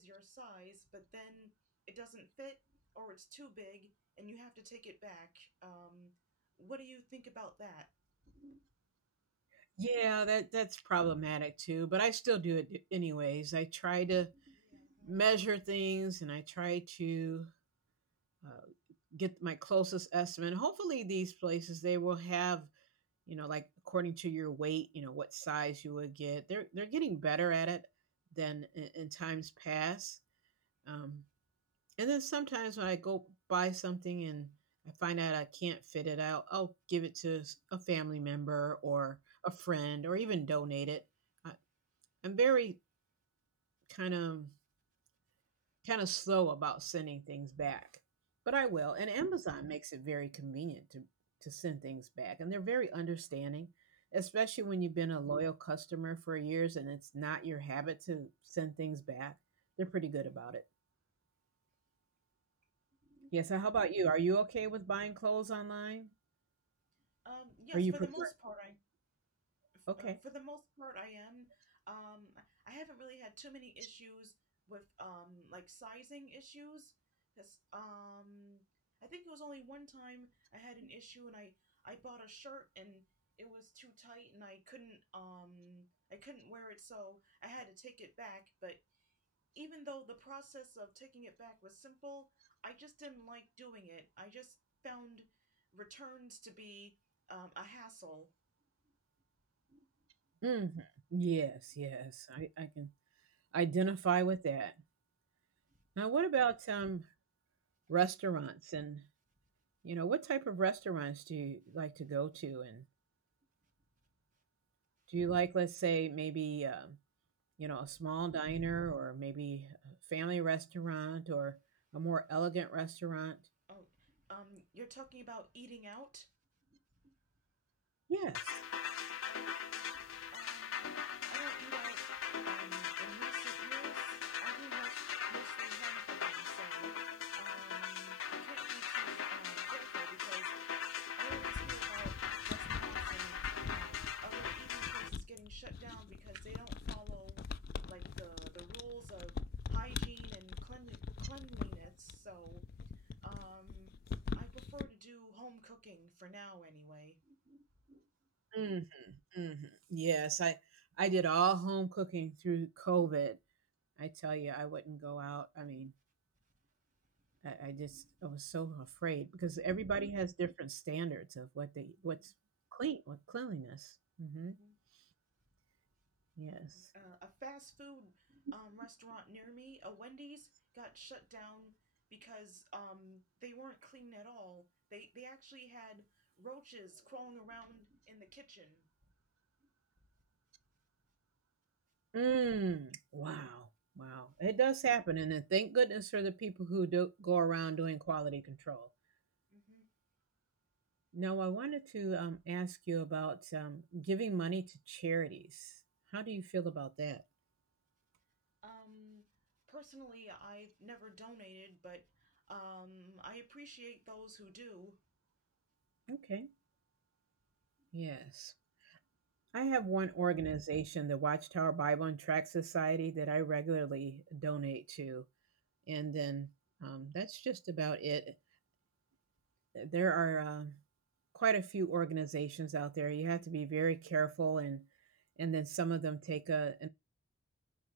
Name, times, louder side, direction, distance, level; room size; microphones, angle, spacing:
voice 1, 0.0-1.5 1.9-2.6 2.9-3.9 4.2-6.1 6.6-7.8 8.3-8.6 14.7-15.2 60.2-60.4 63.0-63.3 67.2-68.8 69.7-74.3 74.7-76.9 77.4-78.6 79.0-81.5 81.8-83.0 83.4-85.8 86.1-88.8 89.6-92.3 92.6-94.5 94.8-95.3 95.7-96.9 97.3-98.3 99.7-99.9 123.7-126.3 126.7-126.8 127.0-127.1 129.8-130.8 131.3-132.0 132.4-140.5 141.2-142.2 142.5-143.4 143.7-147.4 147.9-149.4 149.7-152.6 153.0-153.9 154.3-158.1 167.6-168.1 172.1-172.3 174.6-174.8 176.7-180.5 180.7-181.7 182.1-184.6 184.9-186.0 186.4-188.8 199.5-199.8 208.6-209.2 209.7-215.0, right 2 dB, 40° right, 1.4 m, -52 dB
voice 2, 9.8-14.3 15.0-17.5 18.4-18.7 19.1-22.7 23.3-27.8 28.4-30.2 30.9-31.2 32.0-34.5 35.0-39.2 39.4-41.0 41.4-41.6 42.2-42.8 43.9-44.5 45.8-47.9 48.5-51.1 51.4-53.7 54.1-59.3 59.8-60.6 63.3-66.1 67.7-68.3 69.9-70.2 100.4-102.9 103.5-104.7 106.0-107.0 107.9-109.1 109.8-112.8 115.1-117.0 117.6-121.6 121.9-123.4 128.1-128.6 158.5-160.6 161.0-163.4 164.0-165.9 167.4-172.2 172.7-173.9 174.2-174.6 176.4-176.7 192.1-193.7 194.0-198.9 201.1-205.7 206.1-207.2 216.1-216.5 217.9-218.5 219.5-225.2 225.9-226.5 226.8-228.3 229.7-230.8 231.3-234.8 235.4-236.9, right 6 dB, 90° right, 0.4 m, -35 dB
sound 1, 128.3-145.1, left 8 dB, 90° left, 0.6 m, -40 dB
sound 2, 141.3-154.8, left 5 dB, 45° left, 0.3 m, -44 dB
5.3 x 4.6 x 4.8 m
head